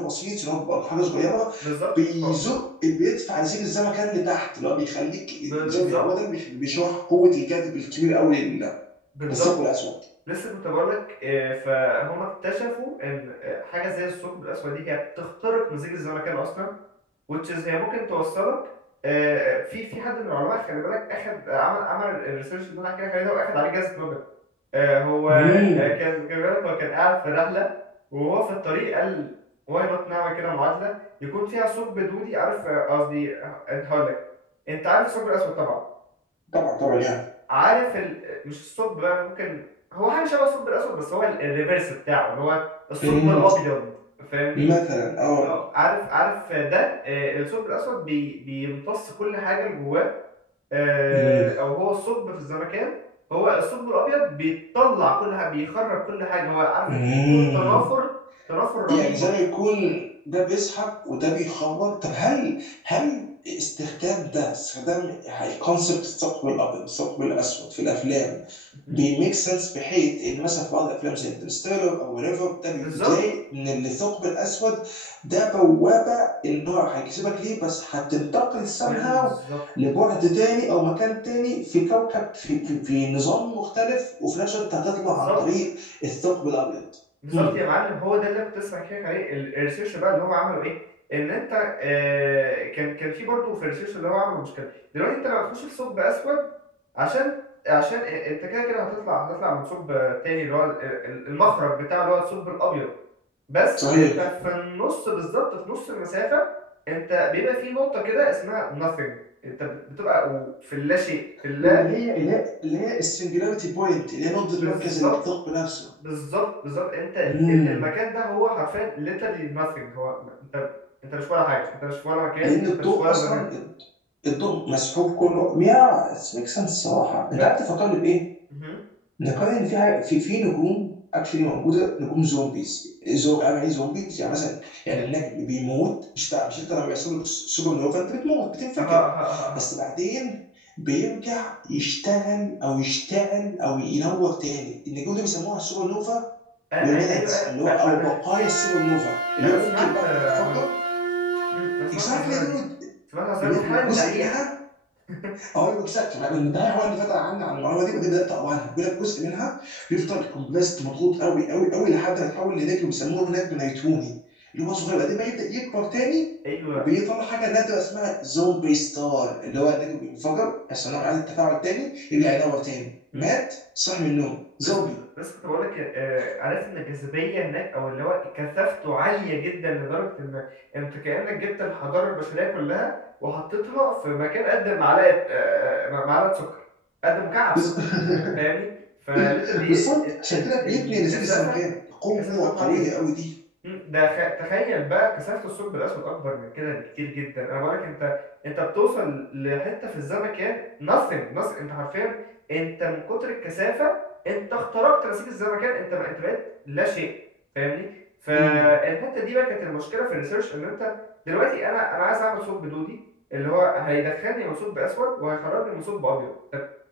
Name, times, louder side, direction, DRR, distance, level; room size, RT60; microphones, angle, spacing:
voice 1, 0.0-8.7 9.3-9.9 25.3-25.9 36.5-37.2 43.0-43.5 44.5-45.6 51.1-51.5 56.9-57.9 58.9-68.6 68.9-86.8 87.3-87.5 103.8-104.1 111.6-115.9 117.2-117.9 122.4-123.4 124.2-128.3 129.2-139.0 139.5-140.4 140.8-146.2 146.8-150.7 151.9-152.7 153.4-154.5 155.4-164.1 164.5-166.2 166.7-173.5 173.8-175.0 187.5-188.4 189.1-191.7 192.0-193.3 208.3-208.6, left 1 dB, 30° left, -7 dB, 0.8 m, -24 dB
voice 2, 5.4-6.0 9.2-9.5 10.3-16.7 17.3-18.5 19.0-24.2 24.7-27.6 28.1-29.3 29.7-30.9 31.2-34.1 34.7-35.8 37.5-39.6 39.9-42.6 42.9-43.9 44.3-44.6 45.4-50.1 50.7-52.9 53.3-57.0 57.3-58.1 58.5-59.1 68.1-68.2 68.9-69.0 72.8-73.1 78.9-79.2 79.5-79.6 85.1-85.4 87.2-90.7 91.1-94.6 94.9-96.4 96.9-97.3 97.6-102.9 103.5-106.4 106.9-109.2 109.4-111.8 114.6-115.1 116.0-120.7 121.1-122.5 122.8-123.4 127.4-127.5 128.6-128.8 134.9-135.0 138.8-139.6 146.7-148.1 149.4-150.6 151.5-152.5 153.1-154.4 155.4-155.5 159.9-160.1 166.4-166.9 171.0-171.1 172.2-172.3 173.1-173.2 174.6-174.7 175.4-180.4 180.7-182.9 183.2-186.4 187.0-187.6 188.4-188.6 189.1-189.9 190.3-191.0 191.3-191.6 192.3-192.8 193.6-198.1 198.4-202.1 202.5-203.9 204.2-206.4 206.6-207.1 207.5-207.9 208.2-210.9 211.3-213.0 213.3-216.6, equal, 45° right, -7 dB, 1.2 m, -24 dB
Wind instrument woodwind instrument, 148.3-152.0, right 4 dB, 25° right, 0.3 m, -26 dB
2.3 x 2.1 x 2.9 m, 0.65 s
head